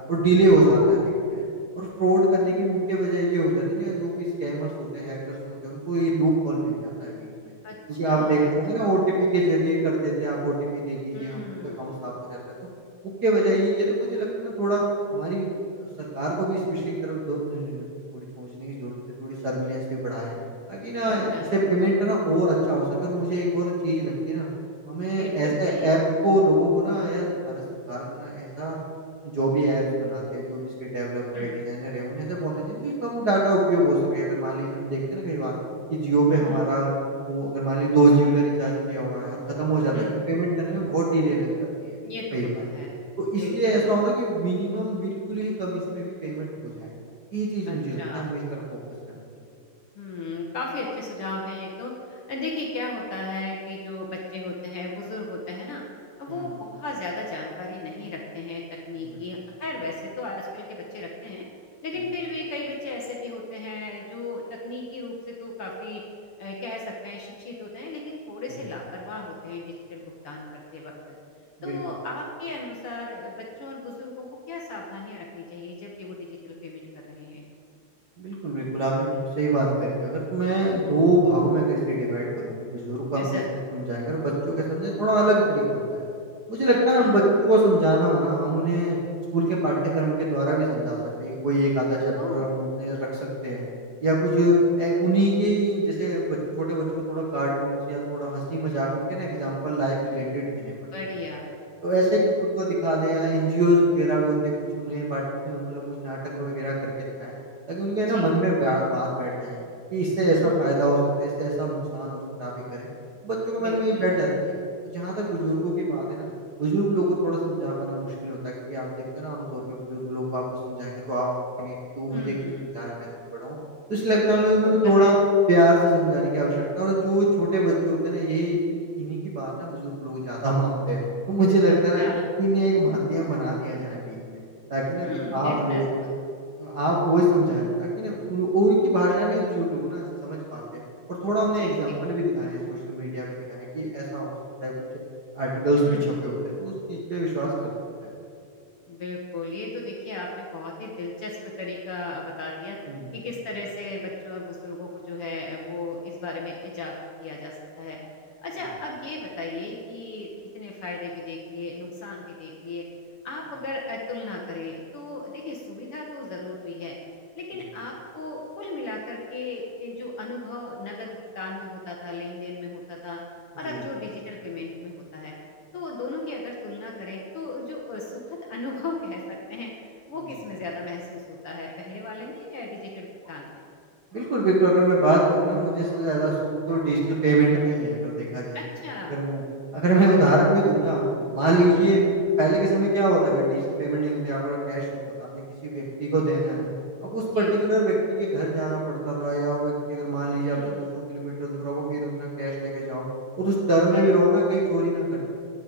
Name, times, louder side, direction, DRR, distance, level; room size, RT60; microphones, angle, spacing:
voice 1, 0.1-1.0 1.3-1.4 1.7-7.5 8.0-11.5 11.8-12.4 13.2-14.8 15.1-15.5 15.8-17.8 18.1-18.9 19.2-20.3 20.7-24.5 24.9-27.6 27.9-28.8 29.2-35.5 35.9-36.9 37.3-41.9 42.3-42.4 43.2-46.9 47.3-48.6 49.1-49.2 56.3-56.4 71.6-71.8 78.2-83.3 83.7-86.0 86.5-89.0 89.3-93.6 94.0-100.7 101.8-106.9 107.2-107.3 107.7-109.6 109.9-112.9 113.2-114.5 114.8-116.3 116.6-118.9 119.1-122.3 122.7-123.6 123.9-125.2 125.5-131.0 131.3-132.1 132.4-134.4 134.7-135.9 136.6-140.6 141.1-144.3 144.6-144.7 145.4-147.7 148.0-148.1 152.9-153.1 173.6-173.8 184.1-188.6 189.1-189.4 189.7-192.0 192.4-194.9 195.2-196.7 197.0-203.0 203.4-205.3, right 1 dB, 45° right, -4 dB, 1.4 m, -24 dB
voice 2, 0.6-1.0 2.4-2.8 7.6-8.8 11.1-12.1 21.3-21.5 25.1-25.9 31.3-31.6 36.3-36.6 39.8-40.2 42.0-43.0 43.4-43.9 47.7-48.3 49.9-55.8 56.2-61.4 61.8-66.0 66.4-71.2 71.6-77.4 83.2-83.4 87.0-87.1 92.2-92.5 100.9-101.6 102.0-102.2 108.1-108.3 110.3-110.7 113.6-114.1 122.1-122.7 124.2-125.1 131.6-132.3 135.0-136.1 141.5-141.9 145.8-146.1 148.9-152.8 153.1-156.9 157.2-158.0 158.4-160.3 160.5-162.8 163.2-166.9 167.3-173.2 173.6-175.3 175.7-179.7 180.1-183.5 188.5-189.2 191.6-191.9 197.3-197.6 200.5-200.9 203.9-204.0, left 2 dB, 55° left, -1 dB, 1.8 m, -35 dB
17.5 x 8.9 x 4.0 m, 2.4 s
omnidirectional pair, 3.6 m